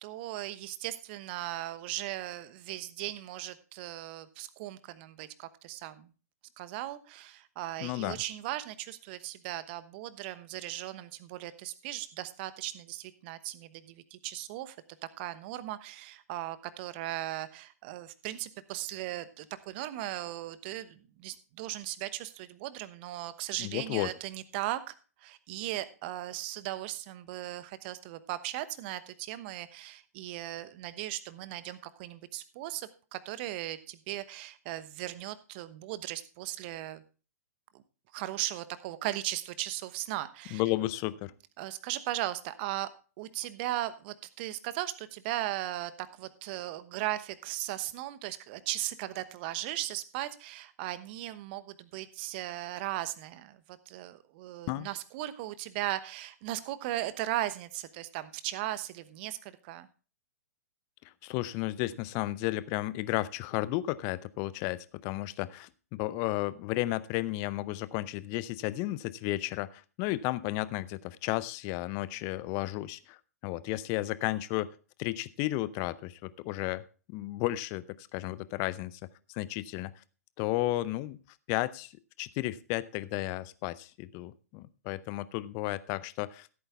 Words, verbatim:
то, естественно, уже весь день может, э, скомканным быть, как ты сам сказал. А, Ну и да. очень важно чувствовать себя, да, бодрым, заряженным, тем более ты спишь достаточно действительно от семи до девяти часов. Это такая норма, а, которая, э, в принципе, после т такой нормы, э, ты дес должен себя чувствовать бодрым, но, к сожалению, Вот-вот. это не так. И, э, с удовольствием бы хотела с тобой пообщаться на эту тему, и и, э, надеюсь, что мы найдем какой-нибудь способ, который тебе, э, вернет бодрость после хорошего такого количества часов сна. Было бы супер. Э, скажи, пожалуйста, а у тебя, вот ты сказал, что у тебя э, так вот э, график со сном, то есть к- часы, когда ты ложишься спать, они могут быть э, разные. Вот э, э, А. насколько у тебя, насколько это разница, то есть там в час или в несколько? Слушай, ну здесь на самом деле прям игра в чехарду какая-то получается, потому что б э, время от времени я могу закончить в десять-одиннадцать вечера, ну и там, понятно, где-то в час я ночи ложусь. Вот. Если я заканчиваю в три-четыре утра, то есть вот уже больше, так скажем, вот эта разница значительно, то, ну, в пять, в четыре, в пять тогда я спать иду. Вот. Поэтому тут бывает так, что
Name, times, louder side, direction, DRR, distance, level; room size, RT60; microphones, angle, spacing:
voice 1, 0.0-6.1 6.6-14.8 15.2-24.9 25.2-37.0 38.1-40.6 41.6-42.9 43.2-59.9, right 15 dB, 40° right, 14 dB, 1.0 m, -37 dB
voice 2, 7.8-8.2 23.6-24.1 40.5-41.3 54.7-54.9 61.2-79.0 79.3-79.9 80.4-81.2 81.5-81.9 82.2-86.7, left 17 dB, 35° left, 17 dB, 0.7 m, -33 dB
14.5 x 8.7 x 3.4 m, 0.36 s
figure-of-eight pair, 115°, 9 cm